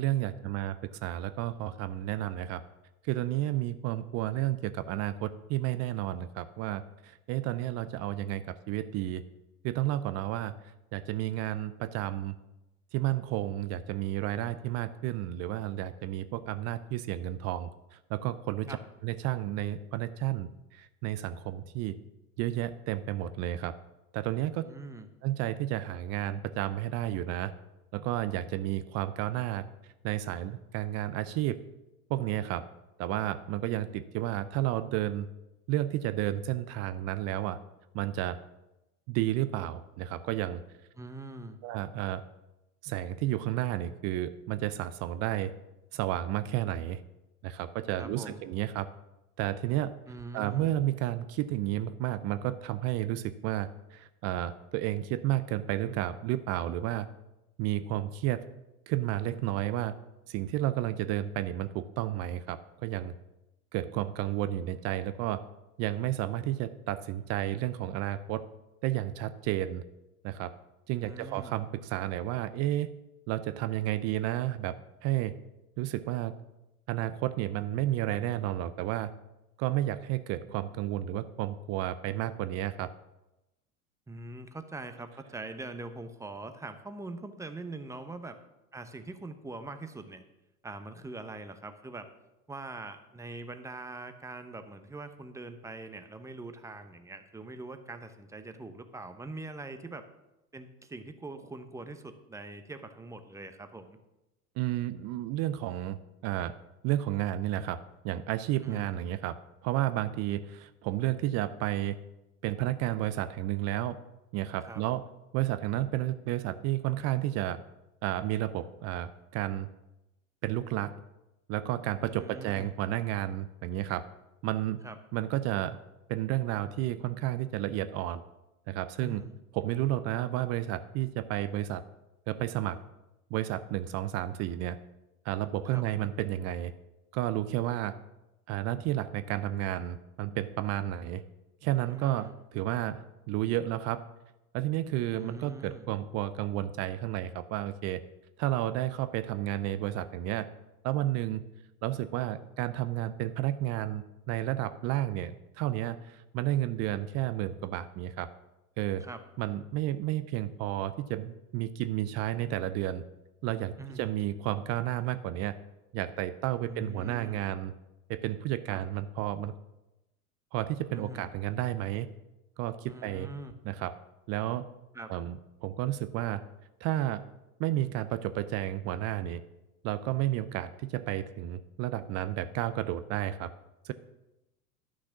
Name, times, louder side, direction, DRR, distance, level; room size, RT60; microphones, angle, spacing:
voice 1, 0.0-2.6 3.0-9.2 9.6-10.5 10.9-12.3 12.9-18.8 19.0-22.0 22.4-23.7 24.1-24.6 25.2-27.5 27.9-29.6 30.0-31.6 32.1-32.7 33.0-35.3 35.7-37.6 37.9-38.4 39.1-40.6 41.6-42.2 42.8-45.5 45.9-47.0 47.4-48.9 49.4-49.9 50.3-57.1 57.6-58.4 58.9-59.9 60.3-63.1 63.7-65.4 65.8-68.4 68.8-69.8 70.2-70.5 70.9-72.9 73.3-74.7 75.0-75.3 75.8-76.4 76.9-79.1 79.6-82.9 104.6-106.0 106.2-106.5 106.8-109.4 109.6-112.0 112.4-114.0 114.3-115.1 115.3-117.6 118.0-119.7 120.4-120.9 121.5-124.0 124.4-124.8 125.1-125.8 126.1-128.2 128.7-129.2 129.5-131.8 132.3-132.8 133.3-134.8 135.2-136.7 137.1-138.0 138.5-141.2 141.6-142.3 142.5-144.0 144.5-148.0 148.4-150.5 150.8-151.4 151.8-158.3 158.8-159.1 159.4-163.0 163.4-165.5 165.9-167.7 168.1-169.5 170.5-172.1 172.6-173.3 173.6-174.0 174.3-174.7 175.1-176.4 176.8-177.3 177.6-179.4 179.8-183.5 183.8-183.9, right 14 dB, 35° right, 13 dB, 0.5 m, -31 dB
voice 2, 24.6-25.1 41.0-41.6 48.0-48.4 50.1-50.7 71.0-71.6 84.1-88.4 88.7-90.2 90.6-92.1 92.5-100.0 100.5-104.0 108.6-108.9 114.6-114.8 122.1-122.7 124.8-125.0 129.0-129.3 135.7-135.8 141.9-142.4 145.1-145.9 159.0-159.2 163.8-164.1 166.7-167.4 168.7-168.8 170.9-171.4 172.9-173.5 174.9-175.1, right 2 dB, 5° right, 8 dB, 0.9 m, -43 dB
11.5 x 6.3 x 5.8 m, 0.96 s
hypercardioid pair, 85°, 45 cm